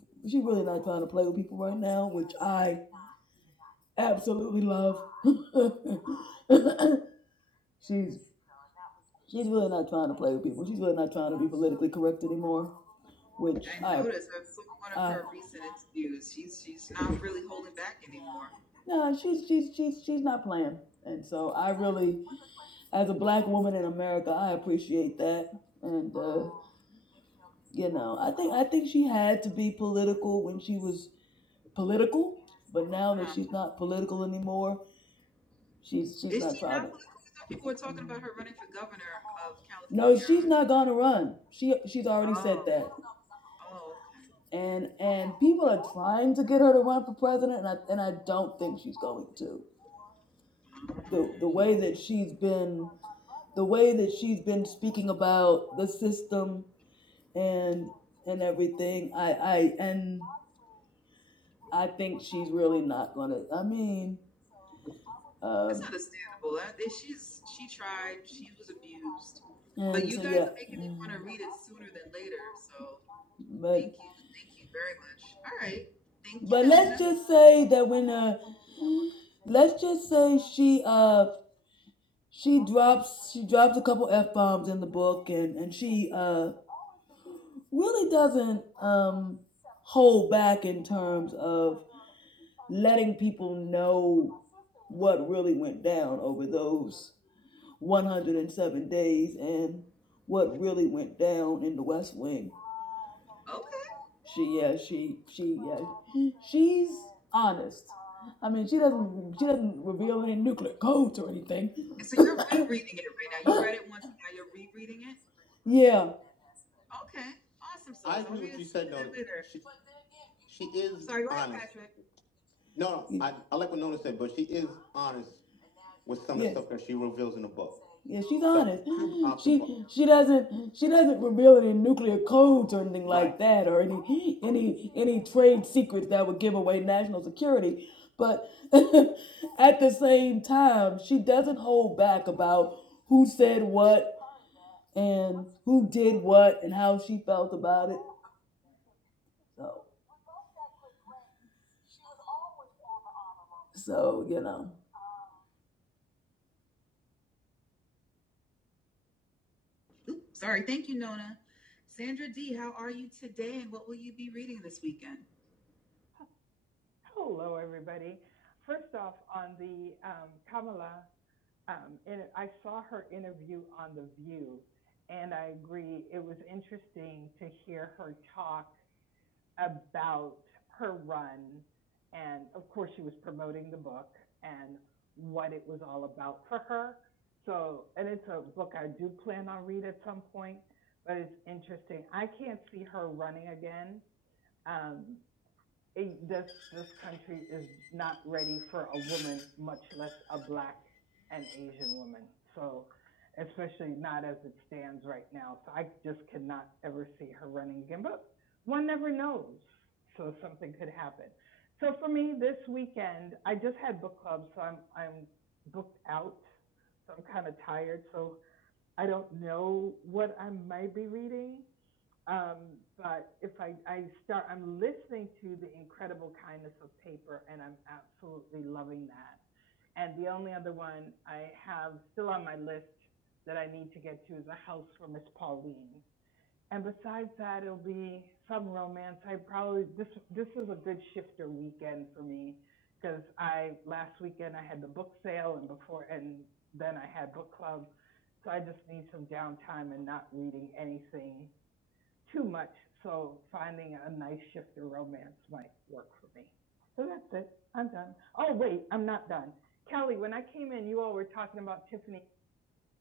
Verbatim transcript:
She's really not trying to play with people right now, which I absolutely love. she's she's really not trying to play with people. She's really not trying to be politically correct anymore, which I I noticed. I saw one of I her recent interviews. She's she's not really holding back anymore. no, she's she's she's she's not playing, and so I really, as a black woman in America, I appreciate that, and uh, you know, I think I think she had to be political when she was political, but now that she's not political anymore, she's she's Is not she trying not to. political? I thought people were talking about her running for governor of No, California. she's not gonna run. She she's already said Oh, that, oh, okay. and and people are trying to get her to run for president, and I and I don't think she's going to. The the way that she's been, the way that she's been speaking about the system and and everything, I I and I think she's really not gonna. I mean, That's um, understandable. That that she's she tried. She was abused. But and you so guys yeah, are making me want to mm, read it sooner than later. So but thank you, thank you very much. All right, thank you, but let's Nona. just say that when uh, let's just say she uh she drops she drops a couple f bombs in the book, and and she uh really doesn't um hold back in terms of letting people know what really went down over those one hundred seven days and what really went down in the West Wing. Okay. She yeah she she yeah she's honest. I mean, she doesn't she doesn't reveal any nuclear codes or anything. And so you're rereading it right now. You read it once, and now you're rereading it. Yeah, Okay, awesome sauce. I I'll agree read what it you said, sooner than though. later. She she is Sorry, go ahead, honest. Patrick. No, no, y- I, I like what Nona said, but she is honest with some of the yeah, stuff that she reveals in the book. yeah. She's The honest. truth out the book. She she doesn't she doesn't reveal any nuclear codes or anything Right. like that, or any any any trade secrets that would give away national security. But at the same time, she doesn't hold back about who said what and who did what and how she felt about it. So so you know. Oop, sorry. Thank you, Nona. Sandra D, how are you today, and what will you be reading this weekend? Hello, everybody. First off, on the um, Kamala, um, in, I saw her interview on The View, and I agree. It was interesting to hear her talk about her run. And of course, she was promoting the book and what it was all about for her. So, and it's a book I do plan on read at some point, but it's interesting. I can't see her running again. Um, it, this this country is not ready for a woman, much less a black and Asian woman. So, especially not as it stands right now. So I just cannot ever see her running again. But one never knows. So something could happen. So for me, this weekend, I just had book club, so I'm I'm booked out. So I'm kind of tired. So I don't know what I might be reading. Um, but if I, I start, I'm listening to The Incredible Kindness of Paper, and I'm absolutely loving that. And the only other one I have still on my list that I need to get to is A House for Miss Pauline. And besides that, it'll be some romance. I probably this this is a good shifter weekend for me because I last weekend I had the book sale and before and then I had book club, so I just need some downtime and not reading anything too much. So finding a nice shifter romance might work for me. So that's it. I'm done. Oh wait, I'm not done. Kelly, when I came in, you all were talking about Tiffany.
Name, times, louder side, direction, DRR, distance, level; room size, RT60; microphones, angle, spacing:
voice 1, 0.2-3.1 3.6-3.7 4.0-7.0 7.8-8.2 8.5-8.9 9.3-12.7 13.3-13.6 13.8-14.0 14.9-15.2 15.6-15.8 18.3-18.4 18.9-20.8 21.0-25.4 25.8-26.6 27.7-31.0 31.8-32.3 32.7-34.8 35.8-36.8 39.2-39.5 39.9-43.1 43.9-44.0 44.5-49.6 49.9-50.1 51.1-56.6 57.3-57.9 58.3-60.4 61.7-64.2 65.1-65.8 69.1-69.2 69.8-70.4 70.8-71.2 71.4-71.5 73.1-73.2 73.5-74.1 76.4-81.3 82.3-86.9 87.3-87.4 87.7-89.4 89.6-92.1 92.6-94.4 94.9-97.1 97.8-99.8 100.3-103.4 104.3-112.6 113.5-113.7 115.7-116.1 120.6-120.7 123.1-123.2 125.8-125.9 126.3-126.5 128.1-138.4 138.7-142.7 143.1-148.1 149.6-149.8 150.3-150.7 151.1-151.2 152.0-152.5 152.8-155.3, left 2 dB, 25° left, 6 dB, 1.5 m, -26 dB
voice 2, 13.5-18.6 33.1-33.4 36.3-37.1 37.3-39.9 40.1-40.5 42.2-42.7 43.6-44.3 50.6-51.4 53.1-53.2 53.5-53.6 57.2-57.3 61.6-61.8 64.7-65.2 65.7-70.6 71.0-73.0 73.7-75.8 76.2-77.0 103.3-104.0 112.0-115.2 116.9-118.6 119.0-119.4 121.1-121.9 160.1-165.2, left 1 dB, 5° left, 5 dB, 1.3 m, -41 dB
voice 3, 51.5-51.8 118.0-119.2 120.5-121.6 122.8-125.3 126.1-127.7 128.5-128.7 129.0-129.7 133.1-133.3, left 5 dB, 55° left, 6 dB, 2.0 m, -35 dB
voice 4, 167.0-168.2 168.4-171.0 171.7-174.6 175.1-178.6 179.6-180.4 180.7-181.6 182.1-184.8 185.2-186.9 187.5-190.6 191.1-194.0 194.7-195.2 196.0-196.5 196.7-200.7 201.3-202.8 203.3-208.2 208.7-209.6 210.1-215.3 215.7-216.6 217.1-218.3 219.0-221.6 222.3-226.7 227.0-229.4 230.0-232.8 233.5-236.0 236.7-242.5 243.0-246.5 246.7-247.9 248.4-251.5 252.3-256.4 257.0-257.4 257.7-259.5 259.9-262.2, right 9 dB, 65° right, 10 dB, 1.0 m, -39 dB
sound 1, 196.4-199.5 199.8-200.7 201.0-201.1 201.3-201.9, left 11 dB, 90° left, 1.5 m, -45 dB
18.0 x 10.0 x 2.3 m, 0.43 s
cardioid pair, 90°, 20 cm